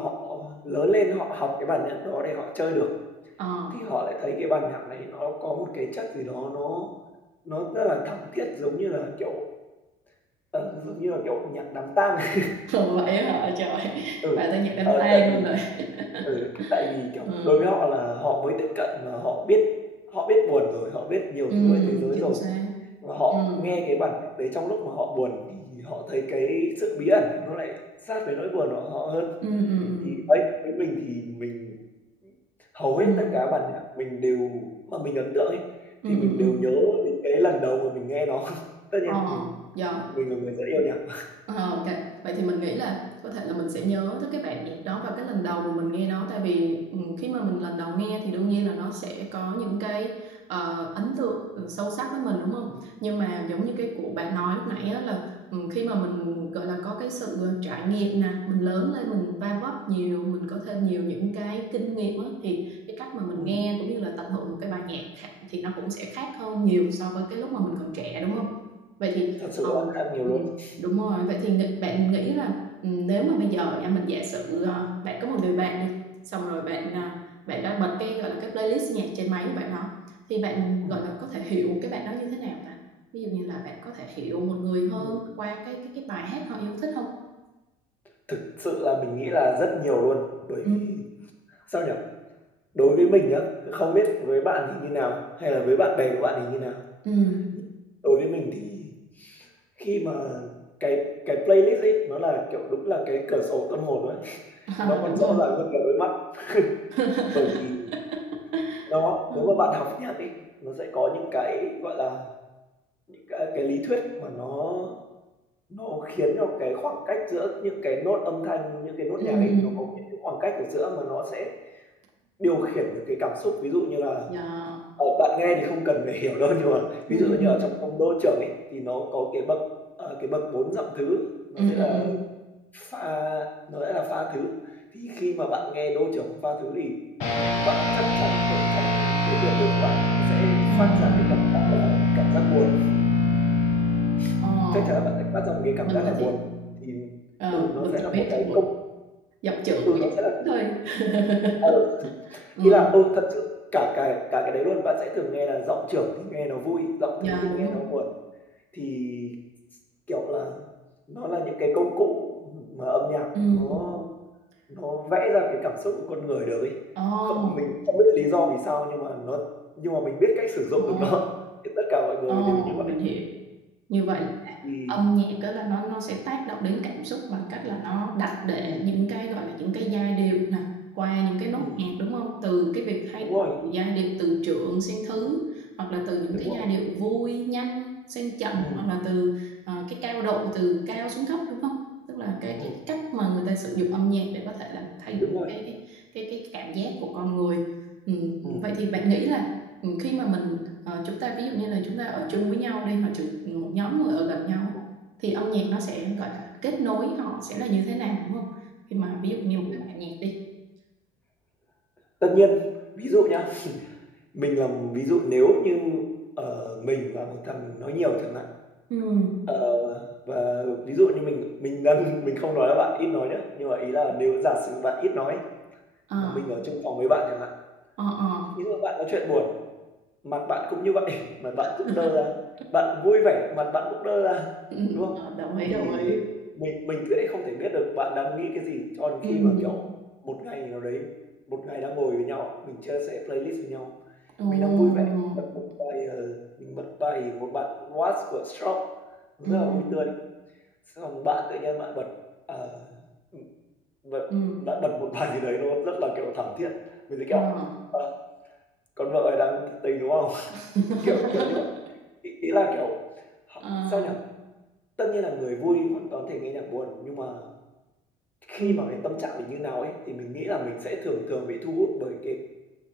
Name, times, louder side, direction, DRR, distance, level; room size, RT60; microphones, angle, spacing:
voice 1, 0.0-2.9 3.7-6.9 7.5-9.5 10.5-12.5 14.2-14.4 14.9-15.5 16.2-19.7 20.1-22.4 23.0-27.8 28.1-29.3 30.0-31.8 32.7-35.6 36.1-38.6 38.9-39.5 40.1-41.3 63.4-63.6 68.3-68.4 69.6-70.7 80.8-81.0 85.0-85.2 88.3-91.0 91.7-92.0 92.7-96.8 97.5-97.6 98.0-98.9 99.2-99.5 99.8-100.5 100.8-104.4 104.8-106.8 107.3-107.9 108.9-110.3 110.6-112.3 113.1-115.0 115.7-121.5 122.4-124.3 125.0-129.6 130.0-131.2 131.5-132.2 132.7-134.5 134.9-136.9 137.6-142.7 144.2-144.4 144.7-146.4 146.8-147.1 147.5-148.7 149.9-150.3 151.6-158.1 158.7-159.3 160.1-160.6 161.1-163.3 163.6-164.1 164.7-166.7 167.2-169.4 169.8-171.3 171.6-172.8 174.1-174.3 174.6-174.9 178.6-178.8 181.6-181.8 183.2-183.6 186.3-186.6 188.6-188.8 192.6-192.8 195.2-195.5 198.4-198.7 204.7-204.8 209.7-209.8 212.2-212.7 213.0-213.9 214.3-216.1 216.4-218.5 219.5-225.4 226.2-227.5 228.6-229.6 230.2-232.3 232.7-234.5 234.9-235.1 235.7-236.2 236.6-239.8 240.2-241.1 241.5-243.9 244.5-245.1 245.3-248.8 249.4-250.1 251.0-252.1 252.5-252.9 253.3-253.4 254.0-254.3 254.6-256.7 257.1-257.5 257.9-258.1 259.0-260.5 261.1-261.6 262.2-263.0 263.5-263.6 263.9-264.2 265.0-267.5 268.5-272.4, equal, 10° left, 2 dB, 0.4 m, -26 dB
voice 2, 3.4-3.8 10.8-10.9 12.7-16.3 16.6-16.9 17.3-17.6 21.5-22.7 23.3-23.6 29.4-30.2 33.0-33.3 36.0-36.6 39.1-40.1 41.5-68.5 69.0-69.9 70.3-70.5 70.8-72.6 72.8-76.0 76.3-77.2 77.5-79.9 80.3-82.7 83.1-87.1 90.6-90.8 97.0-97.5 104.7-105.4 107.0-107.6 107.9-108.2 108.5-108.9 109.3-109.6 119.2-119.7 124.3-124.8 127.1-127.6 131.6-132.1 140.7-141.9 144.4-145.0 145.8-146.3 147.4-148.5 149.4-150.0 150.4-151.6 152.3-152.9 157.2-157.8 163.3-163.9 167.0-167.6 170.8-171.1 172.3-173.2 173.9-174.6 174.9-183.2 183.6-191.8 192.1-195.2 195.5-197.6 198.1-199.5 199.8-204.7 205.2-208.5 208.9-210.3 218.9-219.4 226.1-226.4 228.0-228.5 231.8-232.0 234.7-236.2 239.2-239.7 244.4-245.4 249.4-249.9 254.3-254.6 257.3-257.7 260.5-261.6 263.6-264.2 268.6-268.7, right 4 dB, 55° right, 0 dB, 0.6 m, -27 dB
sound 1, 137.2-146.9, left 2 dB, 55° left, 0.8 m, -23 dB
5.4 x 3.5 x 2.7 m, 1.1 s
cardioid pair, 165°, 14 cm